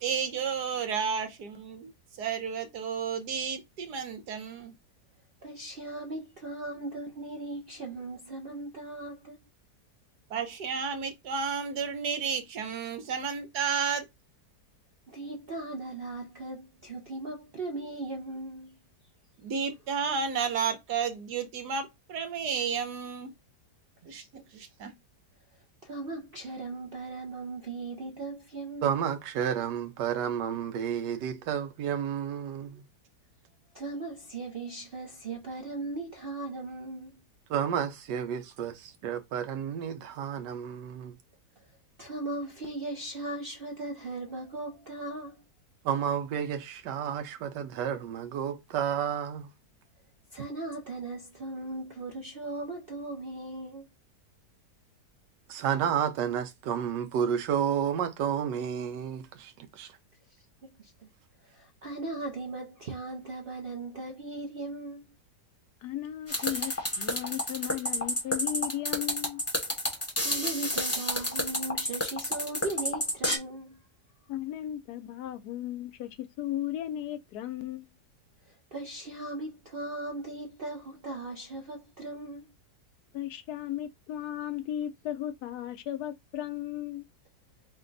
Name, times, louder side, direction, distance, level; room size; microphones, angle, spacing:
voice 1, 0.0-1.9 2.2-4.7 10.3-14.1 19.4-23.3 24.1-24.2 24.5-24.9, right 6 dB, 70° right, 1.4 m, -32 dB
voice 2, 5.4-9.4 15.1-18.8 24.0-24.6 25.8-28.9 33.7-37.1 42.0-45.4 50.3-53.8 60.6-61.1 61.4-65.1 70.2-73.8 78.5-82.5, right 2 dB, 55° right, 0.6 m, -38 dB
voice 3, 28.8-32.8 37.5-41.1 45.8-49.5 55.5-59.9, right 8 dB, 90° right, 1.3 m, -31 dB
voice 4, 65.8-69.4 74.3-77.9 83.1-87.0, left 12 dB, 70° left, 1.1 m, -35 dB
sound 1, 66.3-73.4, equal, 10° left, 0.8 m, -30 dB
5.0 x 2.3 x 3.8 m
omnidirectional pair, 1.8 m